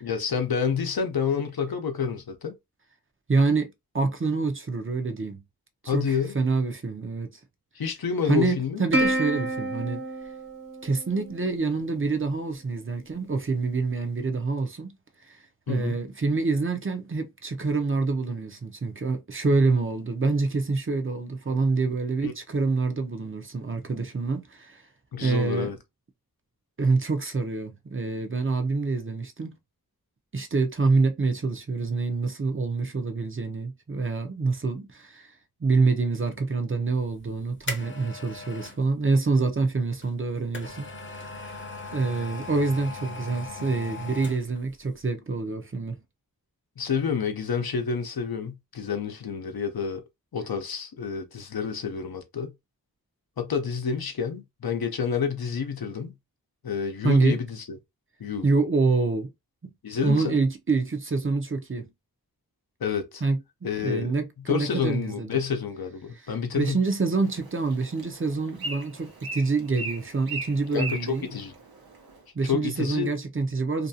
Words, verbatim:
Ya sen beğendiysen ben ona mutlaka bakarım zaten. Yani aklını uçurur öyle diyeyim. Çok Hadi ya. fena bir film, evet. Hiç duymadım o Hani filmi. tabii de şöyle bir film. Hani kesinlikle yanında biri daha olsun izlerken. O filmi bilmeyen biri daha olsun. Hı hı. Ee, filmi izlerken hep çıkarımlarda bulunuyorsun çünkü. "Aa, şöyle mi oldu? Bence kesin şöyle oldu" falan diye böyle bir Hı. çıkarımlarda bulunursun arkadaşınla. Güzel olur, Ee, evet. yani çok sarıyor. Ee, ben abimle izlemiştim. İşte tahmin etmeye çalışıyoruz neyin nasıl olmuş olabileceğini veya nasıl bilmediğimiz arka planda ne olduğunu tahmin etmeye çalışıyoruz falan. En son zaten filmin sonunda öğreniyorsun. Ee, o yüzden çok güzel. Ee, biriyle izlemek çok zevkli oluyor o filmi. Seviyorum ya, gizem şeylerini seviyorum. Gizemli filmleri ya da o tarz e, dizileri de seviyorum hatta. Hatta dizi demişken ben geçenlerde bir diziyi bitirdim. E, You diye Hangi? bir dizi. You. Yo, o İzledin mi onun sen? ilk ilk üç sezonu çok iyi. Evet. Sen E, e, ne dört ne sezon kadarını mu? Beş izledin? sezon galiba. Ben bitirdim. Beşinci sezon çıktı ama beşinci sezon bana çok itici geliyor. Şu an ikinci Kanka çok bölümündeyim. itici. Çok Beşinci sezon itici. gerçekten itici. Bu arada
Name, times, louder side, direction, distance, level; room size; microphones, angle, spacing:
voice 1, 0.0-2.5 5.9-6.3 7.8-8.8 9.4-9.5 15.7-15.9 22.2-22.3 25.1-25.8 46.8-50.0 50.3-52.5 53.4-56.1 56.6-57.8 58.2-58.4 59.8-60.4 62.8-63.2 63.6-64.1 64.5-66.8 70.7-71.5 72.4-73.1, left 6 dB, 90° left, 0.6 m, -29 dB
voice 2, 3.3-3.7 3.9-5.4 5.8-7.4 8.2-10.1 10.8-14.9 15.2-15.4 15.7-24.8 25.2-25.7 26.8-29.5 30.3-35.3 35.6-40.9 41.9-46.0 57.0-57.4 58.4-59.3 59.6-59.7 60.0-61.9 63.2-63.4 63.8-65.3 66.1-71.3 72.3-73.9, right 3 dB, 35° right, 0.5 m, -26 dB
Plucked string instrument, 8.9-11.7, right 1 dB, 60° right, 1.2 m, -29 dB
sound 1, 37.1-38.8 40.0-44.7 45.0-45.1, left 3 dB, 35° left, 0.6 m, -38 dB
Bird, 67.1-72.2, right 3 dB, 85° right, 0.8 m, -39 dB
2.6 x 2.3 x 2.6 m
wide cardioid pair, 60°, 35 cm